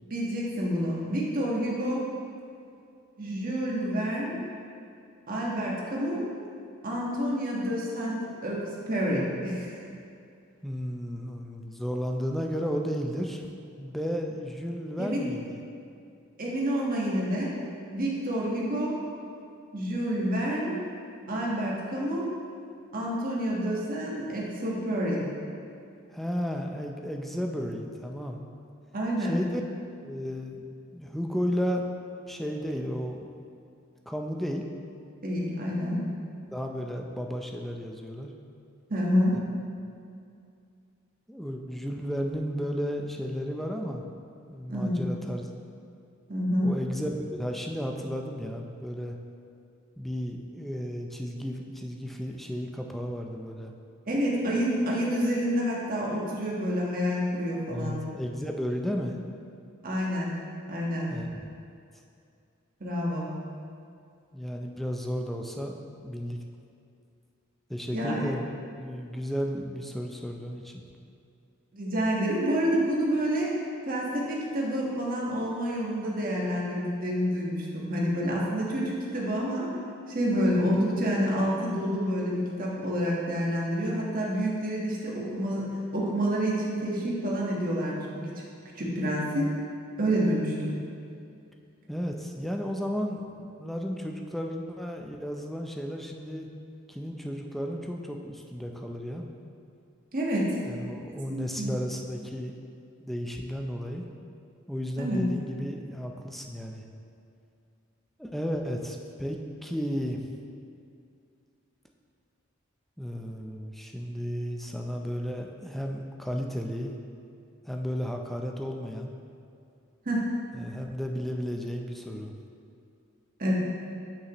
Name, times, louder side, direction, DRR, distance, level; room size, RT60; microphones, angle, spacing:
voice 1, 0.0-2.0 3.2-4.4 5.3-6.2 6.8-9.7 15.0-15.3 16.4-17.5 17.9-19.0 19.7-20.8 21.3-22.3 22.9-25.3 28.9-29.4 35.2-36.0 38.9-39.4 44.7-45.0 46.3-46.7 54.1-58.0 59.8-60.3 60.7-61.1 62.8-63.2 67.9-68.2 71.7-73.5 73.8-79.7 80.1-85.7 85.9-88.3 88.7-89.5 90.0-90.7 100.1-100.5 101.3-101.7 105.0-105.3 120.0-120.2 123.4-123.5, equal, 45° right, -4 dB, 1.3 m, -28 dB
voice 2, 10.6-13.4 13.8-15.6 26.1-28.4 29.2-29.6 30.0-30.6 30.9-31.8 32.3-33.3 34.1-34.6 36.5-38.3 41.3-44.1 44.5-45.5 46.6-49.2 50.0-53.7 57.7-59.2 61.1-61.5 64.3-65.7 66.0-66.4 67.7-68.4 68.8-70.8 91.9-96.5 96.9-99.3 100.7-102.5 103.0-104.1 104.7-106.9 108.2-110.2 113.0-117.0 117.7-119.2 120.5-122.3, equal, ahead, 2 dB, 0.4 m, -33 dB
8.3 x 6.3 x 3.0 m, 2.5 s
head